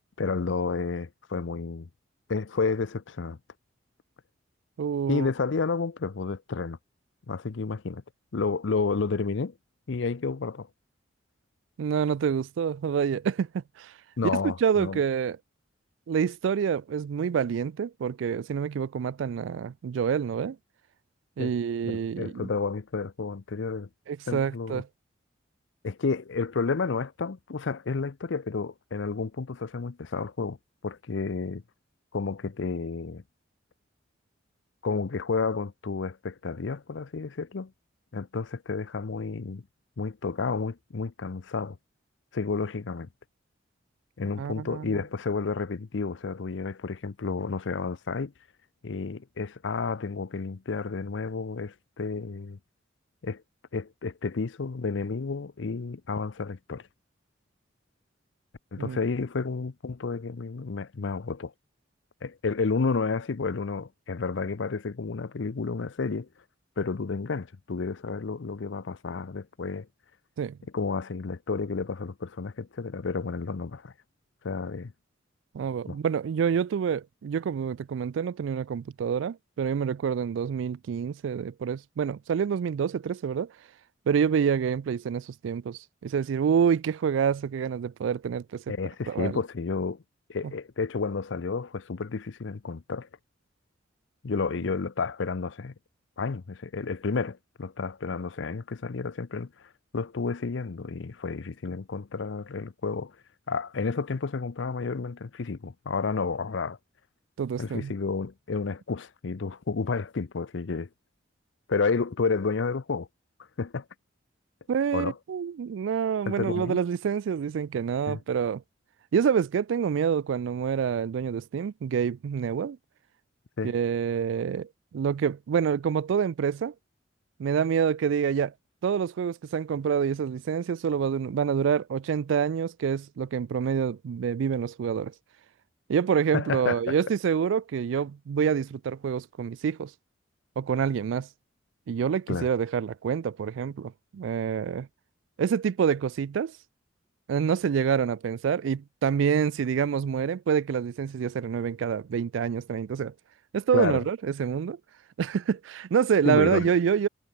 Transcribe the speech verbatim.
pero el dos eh, fue muy, eh, fue decepcionante. Y de Uh, salida lo compré, pues de estreno. Así que imagínate. Lo, lo, lo terminé y ahí quedó guardado. no, no te gustó, vaya. Yo he No, escuchado no. que la historia es muy valiente porque, si no me equivoco, matan a Joel, ¿no ve? Sí, el, el Y... protagonista del juego anterior. él lo- Exacto. Es que el problema no es tan, o sea, es la historia, pero en algún punto se hace muy pesado el juego, porque como que te, como que juega con tus expectativas, por así decirlo. Entonces te deja muy, muy tocado, muy, muy cansado psicológicamente en un punto y Ah, después se vuelve repetitivo. O sea, tú llegas, por ejemplo, no sé, avanzáis y es, ah, tengo que limpiar de nuevo este, este, este piso de enemigo y avanza la historia. Entonces mm, ahí fue como un punto de que me, me, me agotó. E- El, el uno no es así, pues el uno es verdad que parece como una película, una serie, pero tú te enganchas, tú quieres saber lo, lo que va a pasar después, sí. eh, cómo va a seguir la historia, qué le pasa a los personajes, etcétera. Pero con el dos no pasa eso. O sea, eh, Ah, bu- no. bueno, yo, yo tuve, yo como te comenté, no tenía una computadora, pero yo me recuerdo en dos mil quince, de por eso, bueno, salió en dos mil doce, trece, ¿verdad? Pero yo veía gameplays en esos tiempos. Y se decir, uy, qué juegazo, qué ganas de poder tener P C para Ese sí, probarlo. pues sí, yo, eh, eh, de hecho cuando salió fue súper difícil encontrarlo. Yo lo, y yo lo estaba esperando hace años, ese- el, el primero, lo estaba esperando hace años que saliera, siempre lo estuve siguiendo y fue difícil encontrar el juego. Ah, en esos tiempos se compraba mayormente en físico, ahora no, ahora Todo el Steam. físico es una excusa y tú ocupas Steam, pues, así que... Pero ahí tú eres dueño de los juegos, ¿o Eh, no? no, Entre bueno, lo de comillas. las licencias dicen que no, Eh, pero yo sabes qué, tengo miedo cuando muera el dueño de Steam, Gabe Newell, Sí, que lo que, bueno, como toda empresa, me da miedo que diga ya, todos los juegos que se han comprado y esas licencias solo va a dur- van a durar ochenta años, que es lo que en promedio eh, viven los jugadores. Yo, por ejemplo, yo estoy seguro que yo voy a disfrutar juegos con mis hijos o con alguien más. Y yo le quisiera claro. dejar la cuenta, por ejemplo. Eh, ese tipo de cositas eh, no se llegaron a pensar. Y también, si digamos muere, puede que las licencias ya se renueven cada veinte años, treinta. O sea, es todo un Claro. horror ese mundo. No sé, Sí, la pues, verdad, yo, igual. yo, yo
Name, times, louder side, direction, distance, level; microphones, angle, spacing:
voice 1, 0.2-1.9 2.3-3.4 5.1-6.8 7.3-8.0 8.3-9.5 9.9-10.7 14.2-15.0 21.4-21.5 21.8-23.9 24.3-24.8 25.8-30.6 30.8-31.6 32.1-33.2 34.8-37.7 38.1-39.6 40.0-41.8 42.3-43.1 44.2-48.3 48.8-52.6 53.2-53.4 53.7-56.8 58.7-61.5 62.2-66.3 66.8-69.9 70.7-73.9 74.4-74.9 75.9-76.0 88.7-90.0 90.3-93.1 94.2-95.7 96.2-99.5 99.9-103.1 103.5-106.8 107.6-110.9 111.7-113.1 113.6-113.8 114.9-115.1 116.3-116.8 118.1-118.2 123.6-123.7 136.3-137.0 142.3-142.5 153.7-154.1 156.2-156.7, left 4 dB, 70° left, 0.6 m, -31 dB
voice 2, 4.8-5.3 11.8-13.5 13.8-13.9 14.2-15.4 16.1-20.6 21.4-22.5 24.1-24.9 44.4-45.0 58.8-59.0 70.4-70.6 75.5-83.5 84.1-88.7 89.1-89.4 107.4-107.9 114.7-118.6 119.1-122.8 123.6-126.7 127.4-128.5 128.8-135.1 135.9-139.9 140.6-141.3 141.9-144.9 145.4-146.5 147.3-153.1 153.5-154.8 155.2-157.1, right 7 dB, 75° right, 0.3 m, -27 dB
head